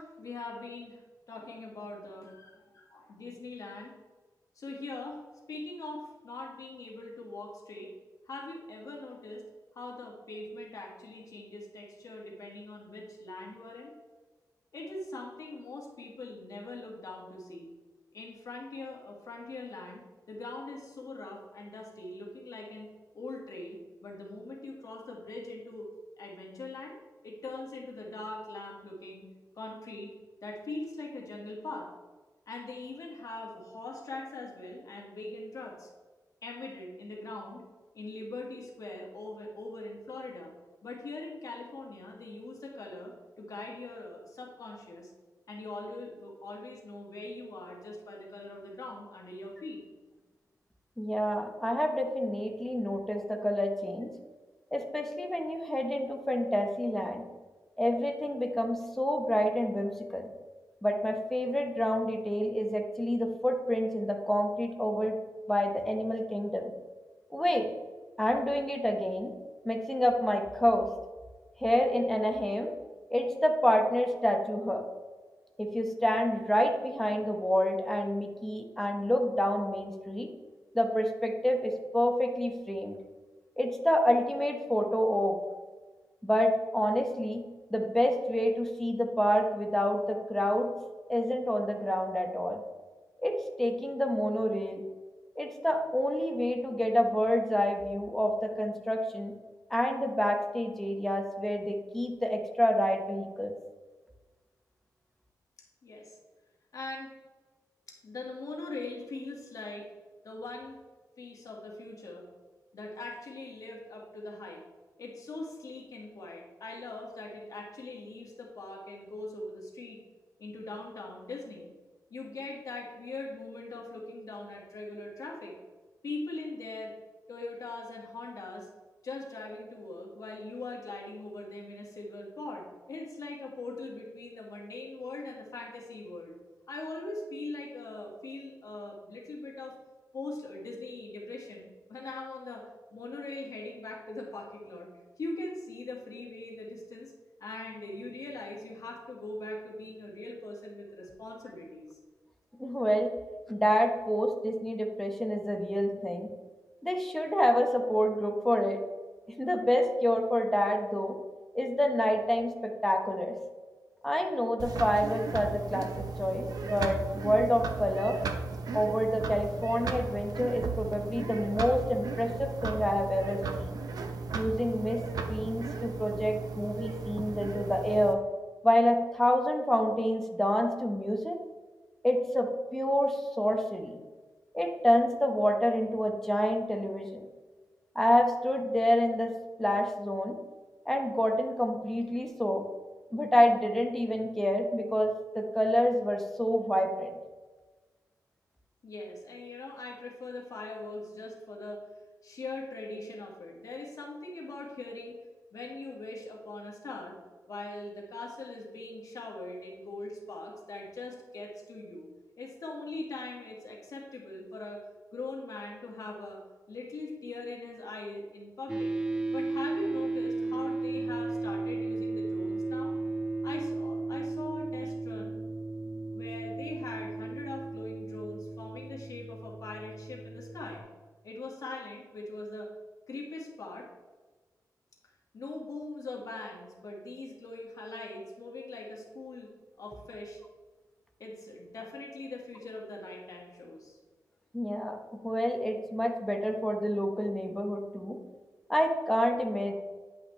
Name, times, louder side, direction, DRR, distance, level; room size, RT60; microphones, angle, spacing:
voice 1, 0.0-4.0 4.6-5.2 5.5-7.9 8.3-9.5 9.7-13.9 14.7-17.7 18.1-25.9 26.2-27.0 27.2-29.3 29.5-30.1 30.4-31.9 32.5-35.9 36.4-37.7 37.9-40.5 40.8-45.1 45.5-49.8 105.8-106.2 106.7-107.1 107.9-109.9 110.2-110.8 111.2-112.3 112.7-114.6 115.0-120.0 120.4-121.7 122.1-125.5 126.0-126.9 127.3-128.7 129.0-136.4 136.7-139.8 140.1-144.9 145.2-147.1 147.4-152.0 198.8-201.9 202.2-205.2 205.5-207.2 207.5-212.1 212.4-214.8 215.1-216.4 216.7-218.9 219.3-223.0 223.4-225.3 226.1-230.9 231.2-232.7 233.1-233.9 235.3-239.5 239.8-240.4 241.2-244.0, left 2 dB, 55° left, -1 dB, 1.8 m, -42 dB
voice 2, 51.0-54.1 54.7-57.2 57.8-60.3 60.8-65.2 65.5-66.7 67.3-67.7 68.2-69.3 69.6-70.9 71.6-72.7 73.1-74.8 75.6-80.3 80.7-83.0 83.6-85.4 86.2-87.4 87.7-90.7 91.1-92.6 93.2-94.8 95.4-99.3 99.7-103.5 152.6-153.1 153.5-156.3 156.8-158.8 159.4-161.2 161.5-163.4 164.0-168.2 168.7-173.8 174.3-175.0 175.3-178.3 178.6-181.4 182.0-184.0 184.5-187.3 187.9-190.4 190.9-192.7 193.1-197.1 244.5-248.2 248.7-249.7, equal, 5° left, 3 dB, 1.0 m, -28 dB
sound 1, 164.6-178.1, right 4 dB, 65° right, 0.7 m, -36 dB
Dist Chr A oct, 218.7-230.8, right 2 dB, 10° right, 0.5 m, -35 dB
9.8 x 5.6 x 3.2 m, 1.3 s
wide cardioid pair, 125°, 7 cm